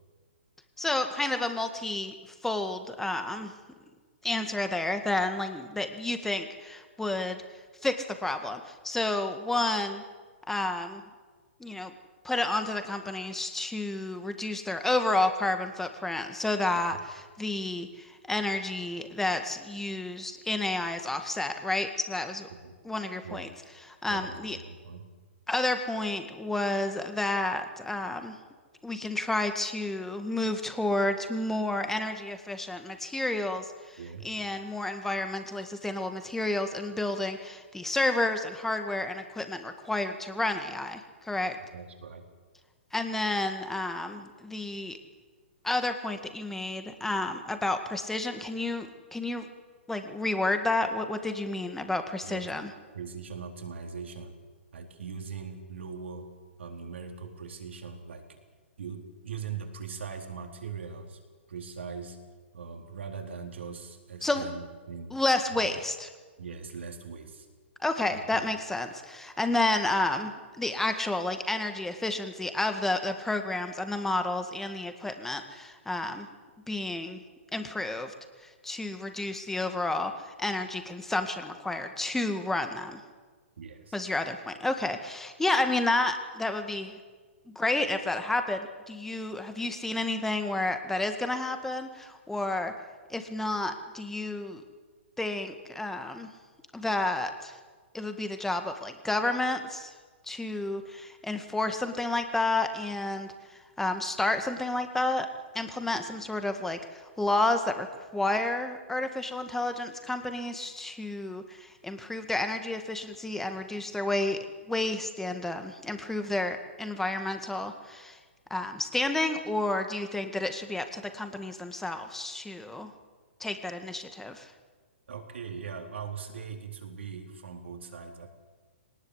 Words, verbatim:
So kind of a multi-fold um, answer there then, like that you think would fix the problem. So one, um, you know, put it onto the companies to reduce their overall carbon footprint so that the energy that's used in A I is offset, right? So that was one of your points. Um, the other point was that um, we can try to move towards more energy efficient materials and more environmentally sustainable materials in building the servers and hardware and equipment required to run A I, correct? That's right. And then um, the other point that you made um, about precision, can you can you like reword that? What what did you mean about precision? Precision optimization, like using lower um, numerical precision, like you using the precise materials, precise um, rather than just So experimenting. less waste. Yes, less waste. Okay, that makes sense. And then um, the actual like energy efficiency of the, the programs and the models and the equipment um, being improved to reduce the overall energy consumption required to run them Yes. was your other point. Okay. Yeah, I mean that that would be great if that happened. Do you have you seen anything where that is going to happen? Or if not, do you think um, that it would be the job of like governments to enforce something like that and um, start something like that, implement some sort of like laws that require artificial intelligence companies to improve their energy efficiency and reduce their wa- waste and um, improve their environmental um, standing? Or do you think that it should be up to the companies themselves to take that initiative? Okay, yeah, I would say it will be from both sides.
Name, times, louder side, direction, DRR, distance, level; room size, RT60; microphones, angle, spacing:
voice 1, 0.8-2.1 2.4-3.5 4.2-7.4 7.8-10.0 10.5-11.0 11.6-11.9 12.2-22.5 22.9-23.5 23.9-24.6 25.5-28.4 28.8-34.0 34.2-41.6 42.9-45.0 45.6-49.5 49.9-52.7 64.2-64.4 65.1-66.1 67.8-76.3 76.7-77.2 77.5-78.1 78.4-83.0 83.9-87.0 87.5-92.7 93.1-94.6 95.2-96.3 96.7-97.6 97.9-99.9 100.2-103.3 103.8-105.3 105.5-114.4 114.7-118.2 118.5-122.9 123.4-124.5, left 2 dB, 5° left, 7 dB, 2.0 m, -30 dB
voice 2, 24.1-25.1 34.0-34.3 41.6-42.3 52.2-52.5 52.9-54.4 54.7-56.3 56.6-58.4 58.8-61.2 61.5-62.2 62.5-65.2 65.5-65.7 66.4-67.5 68.1-68.4 83.6-83.9 125.1-128.3, right 6 dB, 70° right, 3 dB, 4.1 m, -40 dB
22.5 x 19.5 x 8.3 m, 1.4 s
hypercardioid pair, 125°, 7 cm